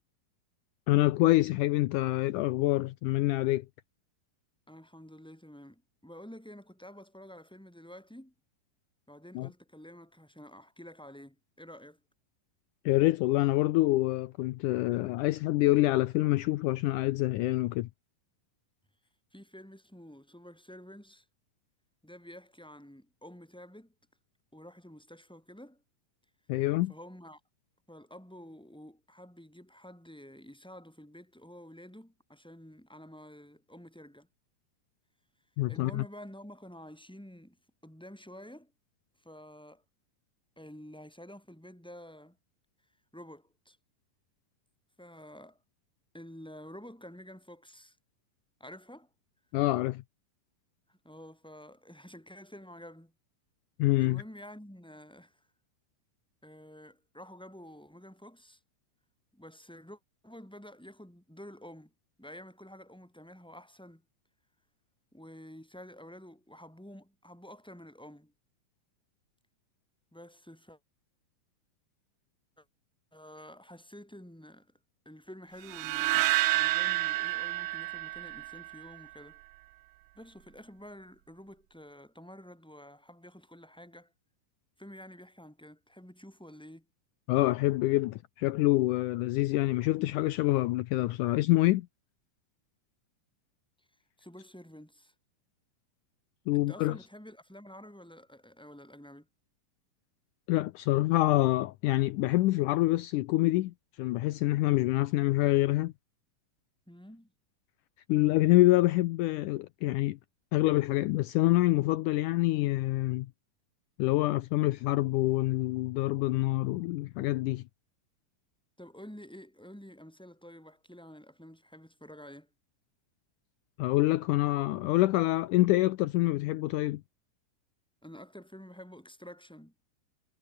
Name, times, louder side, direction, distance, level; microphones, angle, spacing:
voice 1, 0.9-3.7 9.4-9.5 12.9-17.9 26.5-26.9 35.6-36.0 49.5-50.0 53.8-54.2 87.3-91.9 96.5-97.0 100.5-105.9 108.1-110.2 110.5-113.3 114.0-117.6 123.8-127.0, left 17 dB, 75° left, 2.1 m, -26 dB
voice 2, 4.7-8.3 9.1-12.0 19.3-21.2 22.0-23.9 24.5-25.8 26.9-27.4 27.9-34.3 35.7-37.6 37.8-38.7 39.2-39.8 40.6-42.4 43.1-43.8 45.0-45.6 46.1-48.0 48.6-49.1 50.9-53.1 54.0-55.5 56.4-58.6 59.3-61.9 62.2-64.0 65.1-68.3 70.1-70.8 72.6-72.7 73.1-74.7 75.0-79.4 80.1-84.1 84.8-86.9 94.2-95.1 96.5-99.3 106.9-107.3 118.8-122.5 128.0-129.7, equal, ahead, 6.2 m, -50 dB
sound 1, 75.7-78.9, right 18 dB, 80° right, 1.7 m, -29 dB
omnidirectional pair, 3.9 m